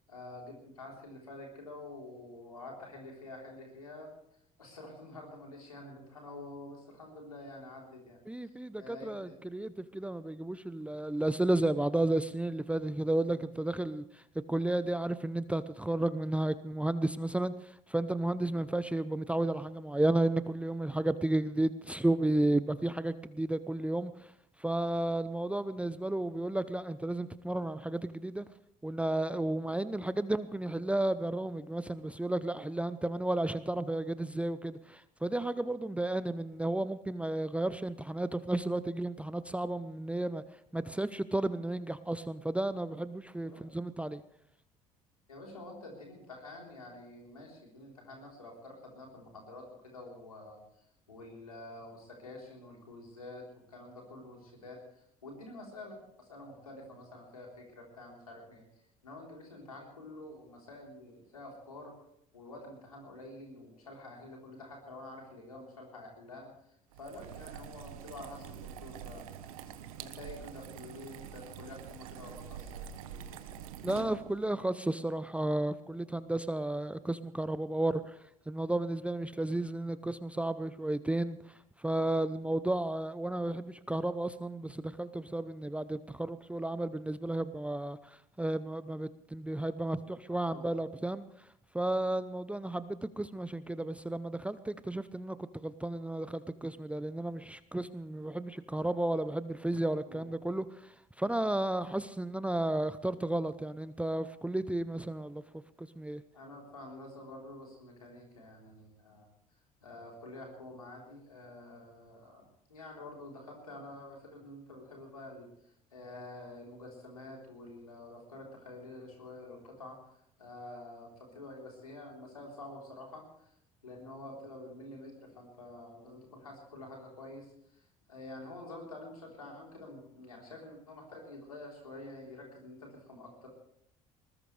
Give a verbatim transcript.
آه، جبت امتحانات اللي فاتت كده وقعدت احل فيها احل فيها. بس رحت النهارده ما لقيتش يعني الامتحان هو، بس الحمد لله يعني عدت يعني. في في دكاترة آه، كرييتيف كده ما بيجيبوش ال- الأسئلة زي بعضها زي السنين اللي فاتت كده، يقول لك أنت داخل الكلية دي عارف إن أنت هتتخرج منها مهندس مثلا، فأنت المهندس ما ينفعش يبقى متعود على حاجة معينة، لأن كل يوم الحاجة بتيجي جديد، السوق بيبقى فيه حاجات جديدة كل يوم. فالموضوع بالنسبة له بيقول لك لا أنت لازم تتمرن على الحاجات الجديدة، وإن ومع إن الحاجات دي ممكن يحلها برامج مثلا، بس يقول لك لا حلها أنت مانوال عشان تعرف هي جت إزاي وكده. فدي حاجة برضو مضايقاني، من ان هو ممكن ما يغيرش امتحاناته وفي نفس الوقت يجيب امتحانات صعبة، من ان هي ما, ما تسعفش الطالب انه ينجح اصلا. فده انا ما بحبوش في, في نظام التعليم. يا باشا هو انت اديني امتحان يعني ماشي، اديني امتحان نفس الافكار خدناها في المحاضرات وكده و... وال... والسكاشن والكويزات والكلام ده كله والشتات، واديني مسألة مسألة مختلفة مثلا فيها فكرة بتاع مش عارف ايه. انما ما تجيبليش الامتحان كله مسائل فيها افكار، والوقت الامتحان قليل ومش هلحق احل كل ده، حتى لو انا عارف الاجابة مش هلحق احلها. فلا يعني هو نصيب على نفس الدكتور بقى. انت ايه كده في الكلية؟ انت في كلية حكومة ولا خاصة؟ لا انا في كلية خاصة الصراحة، في كلية هندسة قسم كهرباء باور. الموضوع بالنسبة لي مش لذيذ لان القسم صعب شويتين. فالموضوع، وانا ما بحبش الكهرباء اصلا، بس دخلته بسبب ان بعد التخرج سوق العمل بالنسبة لي هيبقى آه، ما ما بت- هيبقى مفتوح شوية عن باقي الاقسام. فالموضوع انا حبيت القسم عشان كده، بس لما دخلت اكتشفت ان انا كنت غلطان ان انا دخلت القسم ده، لان انا مش قسم، ما بحبش الكهرباء ولا بحب الفيزياء ولا الكلام ده كله. فانا حاسس ان انا اخترت غلط. يعني انت في كلية ايه مثلا، ولا في في قسم ايه؟ أنا في هندسة برضه بس ميكانيكا يعني. آه، آه، في كلية حكومة عادي. آه، يعني برضه دخلت على فكرة إن أنت بتحب بقى ال- آه، المجسمات وال- والأفكار التخيلية شوية للقطعة. آه، فبتبقى إيه، بس هي المسائل صعبة بصراحة، لأن هو بتبقى بالمليمتر، فأنت لازم تكون حاسب كل حاجة كويس. آه، يعني هو نظام التعليم بشكل عام كده م- يعني شايف إن هو محتاج يتغير شوية، يركز إن أنت تفهم أكتر.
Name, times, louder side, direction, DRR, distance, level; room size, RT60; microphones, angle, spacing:
voice 1, 0.1-4.1 4.6-9.4 13.2-13.4 18.5-18.7 43.4-43.8 45.3-58.6 59.0-61.9 62.3-66.5 67.0-69.5 70.0-73.4 90.5-90.7 100.1-100.3 106.3-109.3 109.8-123.5 123.8-133.5, left 2 dB, 90° left, 0 dB, 3.9 m, -48 dB
voice 2, 8.3-24.3 24.6-28.5 28.8-40.4 40.7-44.2 73.8-78.2 78.5-91.3 91.7-105.4 105.8-106.2, right 1 dB, 5° right, 14 dB, 0.7 m, -33 dB
sound 1, 66.9-74.5, right 9 dB, 75° right, 1.2 m, -46 dB
21.0 x 19.5 x 3.3 m, 0.71 s
figure-of-eight pair, 60°, 18 cm